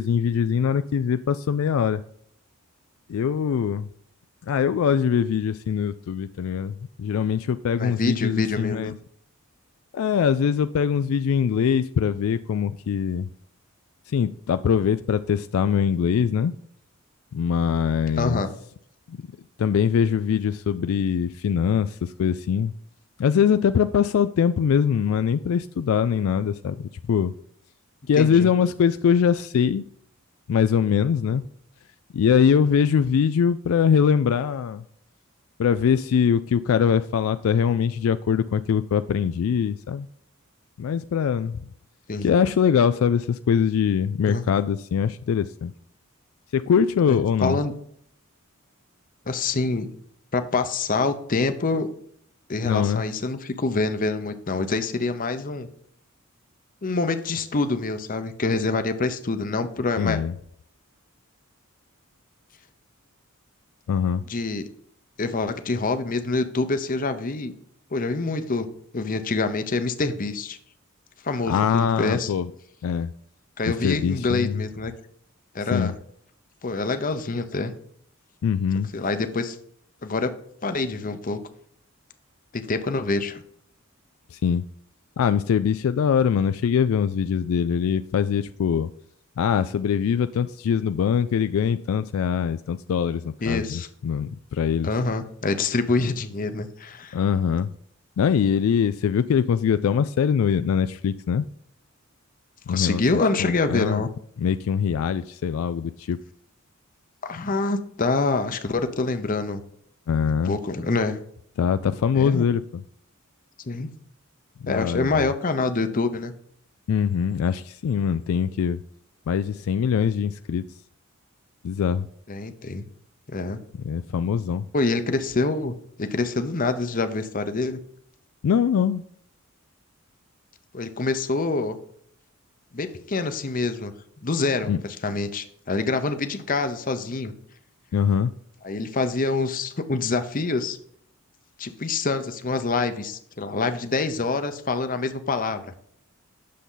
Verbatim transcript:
videozinho, na hora que vê, passou meia hora. Eu. Ah, eu gosto de ver vídeo assim no YouTube, tá ligado? Geralmente eu pego É uns vídeo, vídeos vídeo assim, mas. mesmo. É, às vezes eu pego uns vídeos em inglês pra ver como que. Sim, aproveito pra testar meu inglês, né? Aham. Mas também vejo vídeos sobre finanças, coisas assim. Às vezes até pra passar o tempo mesmo, não é nem pra estudar nem nada, sabe? Tipo, que às vezes é Entendi. umas coisas que eu já sei, mais ou menos, né? E aí eu vejo o vídeo pra relembrar, pra ver se o que o cara vai falar tá realmente de acordo com aquilo que eu aprendi, sabe? Mas pra. Que eu Entendi. acho legal, sabe? Essas coisas de Aham. mercado, assim, eu acho interessante. Você curte ou, É, ou não? falando assim, para passar o tempo em Não, relação né? a isso, eu não fico vendo, vendo muito, não. Isso aí seria mais um, um momento de estudo meu, sabe? Que eu reservaria para estudo, não para É. Aham. de. Eu ia falar que de hobby mesmo no YouTube, assim, eu já vi. Pô, já vi muito. Eu vi antigamente, é MrBeast. Famoso, todo mundo Ah, conhece. pô. É. Aí eu vi em MrBeast, inglês mesmo, né? sim. Era. Pô, é legalzinho até. Só que Uhum. sei lá, e depois. Agora eu parei de ver um pouco. Tem tempo que eu não vejo. Sim. Ah, MrBeast é da hora, mano. Eu cheguei a ver uns vídeos dele. Ele fazia, tipo, ah, sobreviva tantos dias no bunker e ganhe tantos reais, tantos dólares, no caso, né? Isso. No, pra ele. Aham. É distribuir dinheiro, né? Aham. Não, e ele, você viu que ele conseguiu até uma série no, na Netflix, né? Em relação, Conseguiu? Eu não tipo, cheguei a ver, é, não. meio que um reality, sei lá, algo do tipo. Ah, tá. Acho que agora eu tô lembrando um Ah, pouco, né? tá, tá famoso É, ele, pô. sim. É, Da acho que é hora, o da hora. maior canal do YouTube, né? Uhum, acho que sim, mano. Tenho que mais de cem milhões de inscritos. Bizarro. Tem, tem. É. É famosão. Pô, e ele cresceu. Ele cresceu do nada, você já viu a história dele? Não, não. Pô, ele começou bem pequeno assim mesmo. Do zero, Hum, praticamente. Aí ele gravando vídeo em casa, sozinho. Aham. Aí ele fazia uns, uns desafios, tipo insanos, assim, umas lives. Sei lá, live de dez horas falando a mesma palavra.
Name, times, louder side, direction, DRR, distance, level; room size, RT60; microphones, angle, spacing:
voice 1, 0.0-2.0 3.1-3.9 4.5-8.9 9.9-13.3 14.1-16.5 17.3-18.4 19.1-19.2 19.6-22.7 23.2-27.3 28.1-29.8 30.5-31.4 32.1-34.8 35.6-40.1 40.8-41.6 42.2-45.7 46.5-47.6 52.7-53.0 60.0-60.3 63.9-64.2 71.5-72.5 72.8-73.1 73.8-74.6 75.7-75.9 78.4-78.9 84.3-84.6 85.2-88.9 89.4-94.9 97.1-97.7 98.2-101.4 102.7-103.0 103.4-104.0 104.4-106.2 110.1-110.5 111.6-112.8 114.6-115.3 116.9-118.8 119.3-120.6 121.6-122.1 123.8-124.6 128.4-129.0 134.7-134.8 137.9-138.3, left 7 dB, 75° left, 12 dB, 0.3 m, -22 dB
voice 2, 7.8-8.9 18.2-18.5 28.2-28.5 42.1-42.3 44.3-44.6 47.1-47.7 49.3-49.9 50.3-51.9 52.5-55.7 56.8-60.2 64.3-64.6 65.2-67.5 67.9-68.7 68.9-70.6 71.2-72.3 73.6-74.9 75.5-75.9 76.6-77.7 78.9-79.6 80.0-80.3 80.6-81.4 82.5-83.4 93.4-93.9 94.8-97.2 102.7-104.1 107.2-109.6 110.4-111.2 112.2-112.5 113.7-113.9 114.7-116.3 122.3-122.8 123.3-123.6 124.7-127.8 130.7-131.8 132.7-133.9 134.2-134.7 135.0-137.3 138.6-140.8 141.6-145.7, left 3 dB, 40° left, 9 dB, 0.7 m, -26 dB
8.5 x 6.8 x 3.8 m, 0.65 s
head